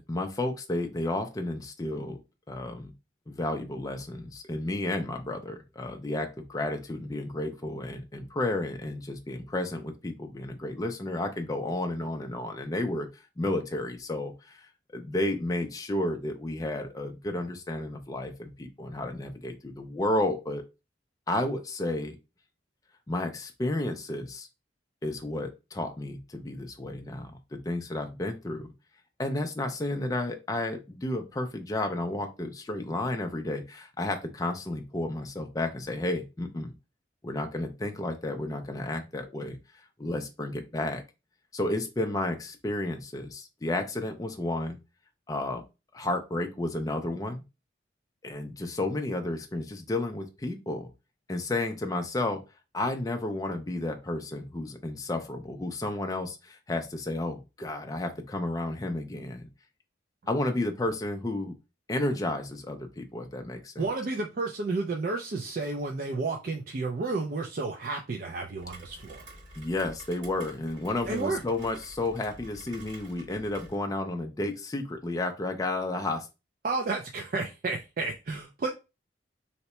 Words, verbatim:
My folks, they they often instill, um, valuable lessons in me and my brother. Uh, the act of gratitude and being grateful and and prayer and and just being present with people, being a great listener. I could go on and on and on, and they were military, so they made sure that we had a good understanding of life and people and how to navigate through the world. But I would say my experiences is what taught me to be this way now, the things that I've been through. And that's not saying that I, I do a perfect job and I walk the straight line every day. I have to constantly pull myself back and say, hey, mm-mm, we're not going to think like that. We're not going to act that way. Let's bring it back. So it's been my experiences. The accident was one, uh, heartbreak was another one, and just so many other experiences, just dealing with people and saying to myself, I never want to be that person who's insufferable, who someone else has to say, oh God, I have to come around him again. I want to be the person who energizes other people, if that makes sense. Want to be the person who the nurses say when they walk into your room, we're so happy to have you on this floor. Yes, they were. And one of They them was were. so much so happy to see me. We ended up going out on a date secretly after I got out of the hospital. Oh, that's great. But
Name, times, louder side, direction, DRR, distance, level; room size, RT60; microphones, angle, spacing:
voice 1, 0.0-2.2 2.5-2.9 3.3-20.6 21.3-22.2 23.1-24.5 25.0-28.7 29.2-36.7 37.2-39.6 40.0-41.0 41.5-44.8 45.3-45.6 45.9-47.4 48.2-50.9 51.3-52.4 52.7-59.5 60.3-61.5 61.9-63.9 69.6-76.3, left 2 dB, 20° left, 4 dB, 0.4 m, -32 dB
voice 2, 63.8-69.2 71.1-71.4 76.6-78.7, right 3 dB, 45° right, 2 dB, 0.4 m, -31 dB
Rain, 68.6-73.8, right 1 dB, 80° right, 1.4 m, -49 dB
2.8 x 2.2 x 4.1 m, 0.27 s
head